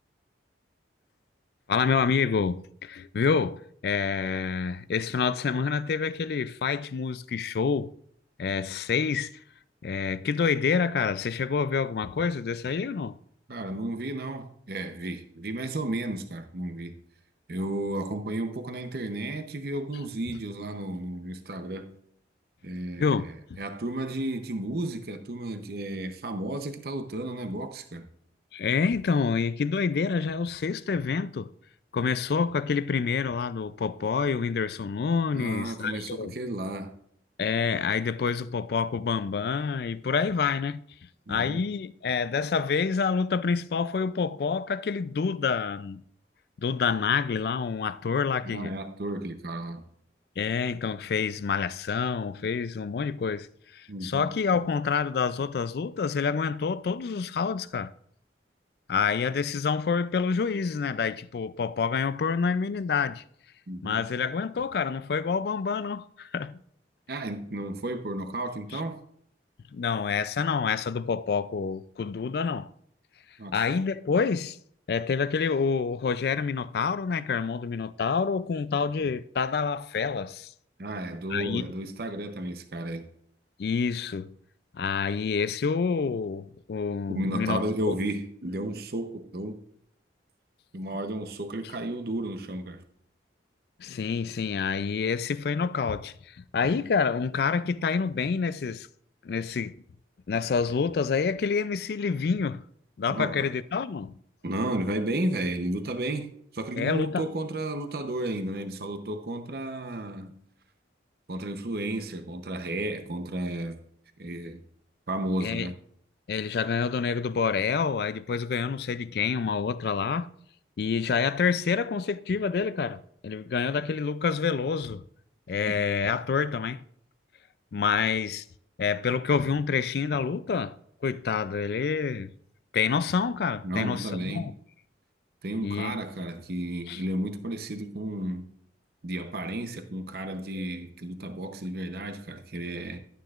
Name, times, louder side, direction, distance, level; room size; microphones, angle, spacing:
voice 1, 1.7-7.9 8.4-9.3 9.8-13.2 23.0-23.2 23.5-23.6 28.5-31.5 31.9-36.4 37.4-40.8 41.3-46.0 46.6-48.7 50.4-53.5 53.7-57.9 58.9-63.2 63.8-66.6 68.7-68.8 69.7-72.7 73.5-74.6 74.9-80.5 81.3-81.7 83.6-84.4 84.7-87.6 87.9-88.0 93.8-98.9 99.2-99.8 100.3-102.6 103.0-104.1 106.8-107.3 115.4-115.7 116.3-120.3 120.8-125.0 125.5-126.8 127.7-128.4 128.8-130.8 131.0-132.3 132.7-134.5 135.6-136.0 136.9-137.0, left 5 dB, 60° left, 0.3 m, -27 dB
voice 2, 13.5-16.9 17.5-21.9 22.6-23.3 23.6-28.1 35.3-36.9 41.3-41.6 48.4-49.8 53.9-54.3 63.7-64.0 67.1-69.0 73.4-73.6 79.0-79.1 80.8-83.1 87.1-89.6 90.7-92.8 96.7-96.8 103.1-103.5 104.4-110.4 111.3-113.8 114.2-114.6 115.1-115.8 133.6-134.5 135.4-138.5 139.0-143.0, right 1 dB, 55° right, 0.7 m, -33 dB
11.5 x 9.0 x 2.4 m
head